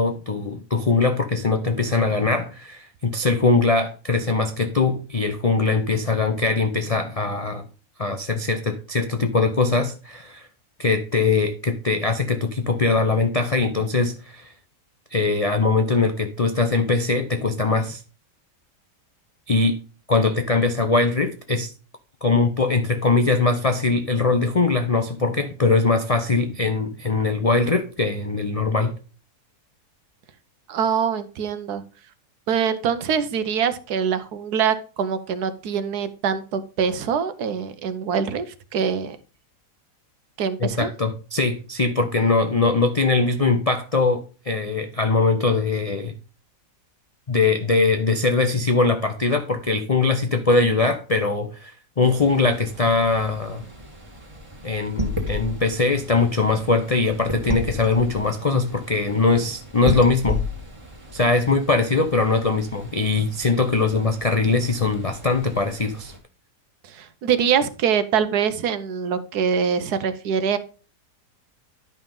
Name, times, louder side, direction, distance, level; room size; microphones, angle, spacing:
voice 1, 0.0-7.7 8.0-10.5 10.8-14.5 15.1-18.0 19.5-19.8 20.1-21.7 22.2-29.0 40.6-46.2 47.3-53.7 54.6-60.4 61.1-66.1, left 3 dB, 75° left, 0.3 m, -21 dB
voice 2, 30.7-31.8 32.5-39.2 40.4-40.9 66.8-70.6, right 7 dB, 75° right, 1.3 m, -24 dB
sound 1, 52.0-66.2, left 1 dB, 20° right, 1.6 m, -34 dB
11.0 x 5.3 x 3.8 m
omnidirectional pair, 1.7 m